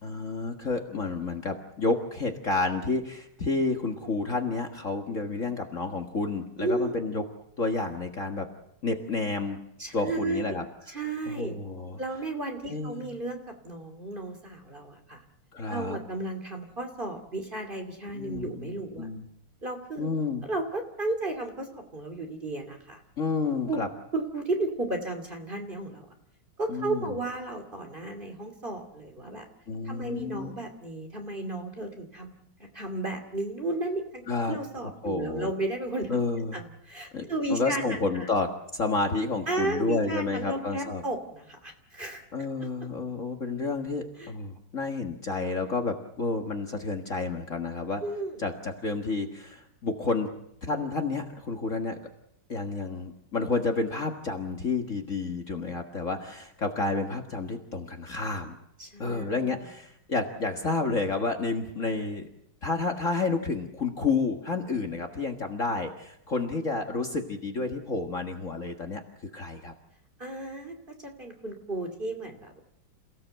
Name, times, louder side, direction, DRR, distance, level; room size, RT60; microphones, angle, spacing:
voice 1, 0.0-7.2 7.6-8.5 8.8-9.6 9.9-10.6 11.3-12.0 12.7-13.1 15.5-16.0 18.1-19.2 20.0-20.4 23.2-23.9 26.7-27.1 29.7-30.5 34.3-34.6 35.0-35.5 36.1-36.6 37.1-41.0 42.3-48.0 48.4-50.3 50.7-52.0 52.5-58.6 59.0-62.3 62.6-69.0 69.3-69.7, left 3 dB, 40° left, 4 dB, 1.9 m, -30 dB
voice 2, 6.6-7.0 9.8-10.6 10.9-11.6 12.0-15.2 15.7-19.1 19.6-20.1 20.4-23.0 23.7-23.8 24.1-26.1 26.6-29.5 29.8-32.3 32.7-36.1 36.5-38.3 39.5-42.3 44.1-44.3 48.0-48.4 58.8-59.4 70.2-70.7 71.0-72.6, right 2 dB, 25° right, 4 dB, 2.7 m, -33 dB
28.0 x 17.0 x 8.0 m, 0.78 s
omnidirectional pair, 2.2 m